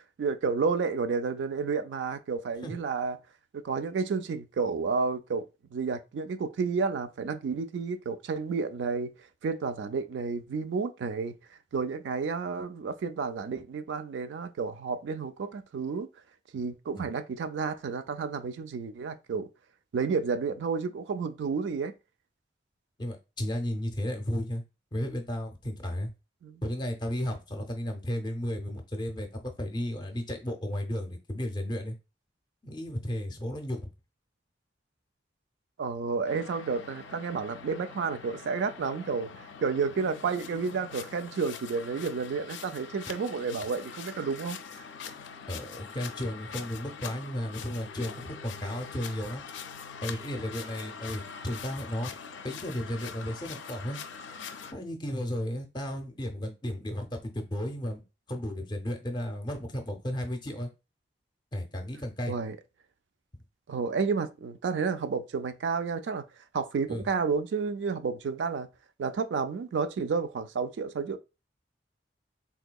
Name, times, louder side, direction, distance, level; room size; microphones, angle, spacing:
voice 1, 0.2-3.2 3.5-5.5 5.7-9.1 9.4-11.4 11.7-16.1 16.5-19.5 19.9-21.9 26.4-26.6 35.8-39.3 39.6-44.6 62.3-62.6 63.7-66.2 66.5-68.7 69.0-71.2, right 5 dB, 80° right, 0.3 m, -31 dB
voice 2, 23.0-24.6 24.9-26.1 26.6-32.0 32.6-33.8 45.5-49.5 50.0-52.1 52.4-54.0 54.7-58.0 58.3-60.7 61.5-62.4 66.9-67.1, equal, 25° left, 0.5 m, -34 dB
sound 1, 36.3-54.7, left 6 dB, 85° left, 0.4 m, -43 dB
3.7 x 2.7 x 2.2 m
head